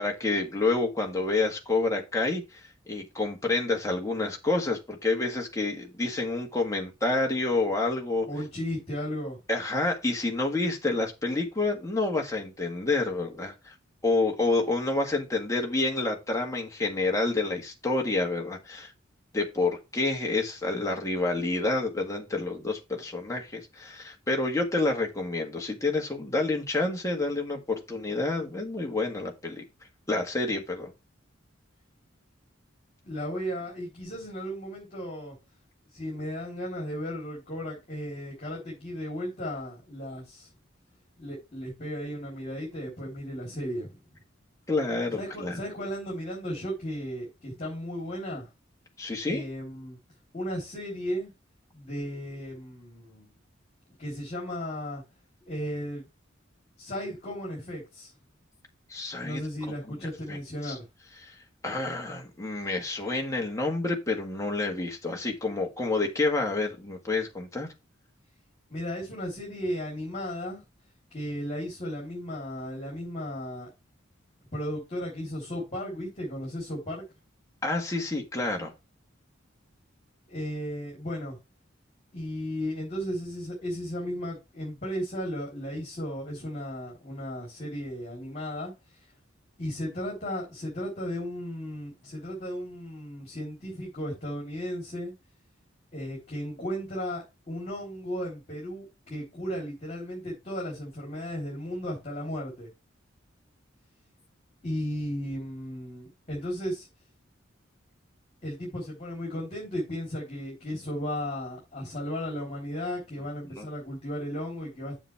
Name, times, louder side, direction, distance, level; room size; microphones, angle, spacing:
voice 1, 0.0-2.6 2.9-8.3 9.5-13.7 14.0-18.9 19.3-29.6 30.1-30.9 44.7-45.6 49.0-49.4 58.9-59.4 60.0-60.4 60.6-60.8 61.2-61.4 61.6-67.7 77.6-78.7 113.6-113.7, left 2 dB, 15° left, 1.6 m, -28 dB
voice 2, 8.2-9.4 33.0-35.3 35.9-40.5 41.2-44.0 45.1-48.5 49.3-50.0 50.3-51.3 51.7-53.4 54.0-55.0 55.5-56.0 56.8-58.1 59.2-60.8 68.7-70.6 71.1-73.7 74.5-77.0 80.3-81.4 82.1-88.7 89.6-95.1 95.9-102.7 104.6-106.9 108.4-115.0, equal, 35° left, 3.5 m, -35 dB
7.2 x 7.1 x 3.4 m
head